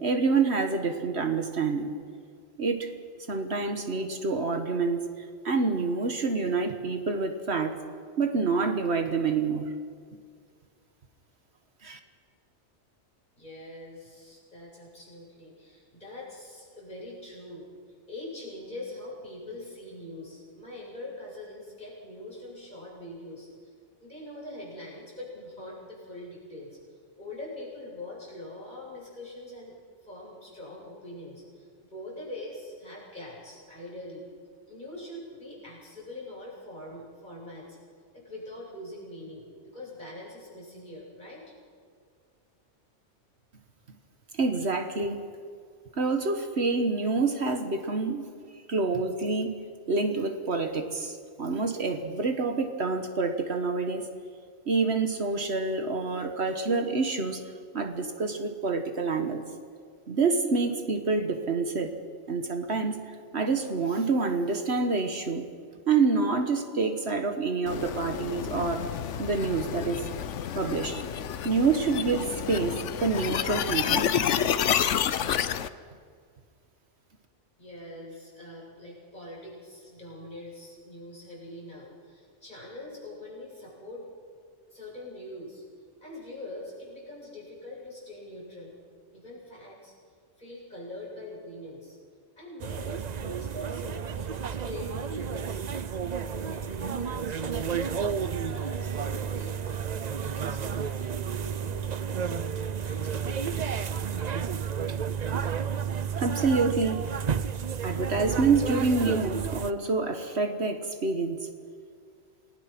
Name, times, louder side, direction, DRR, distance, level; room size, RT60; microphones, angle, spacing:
voice 1, 0.0-1.9 2.6-2.9 3.3-5.1 5.5-7.8 8.2-9.7 11.8-12.0 44.4-45.2 46.0-48.3 48.7-49.5 49.9-54.1 54.7-57.4 57.7-59.4 60.1-61.9 62.3-63.0 63.3-65.5 65.9-68.9 69.2-70.0 70.6-71.0 71.4-74.2 106.2-107.0 107.8-111.5, right 4 dB, 65° right, 6 dB, 1.6 m, -27 dB
voice 2, 13.4-17.7 18.1-23.5 24.0-26.8 27.2-34.2 34.7-37.8 38.1-41.4 77.6-84.0 84.7-85.6 86.0-88.7 89.1-89.9 90.4-92.0 92.4-95.6 96.3-98.1 98.5-99.7 100.2-102.5 102.8-104.3, left 1 dB, 40° left, -6 dB, 8.2 m, -43 dB
sound 1, 67.7-75.7, left 9 dB, 85° left, 1.1 m, -29 dB
sound 2, 92.6-109.7, right 7 dB, 45° right, 0.7 m, -31 dB
28.0 x 19.0 x 6.0 m, 2.1 s
omnidirectional pair, 1.2 m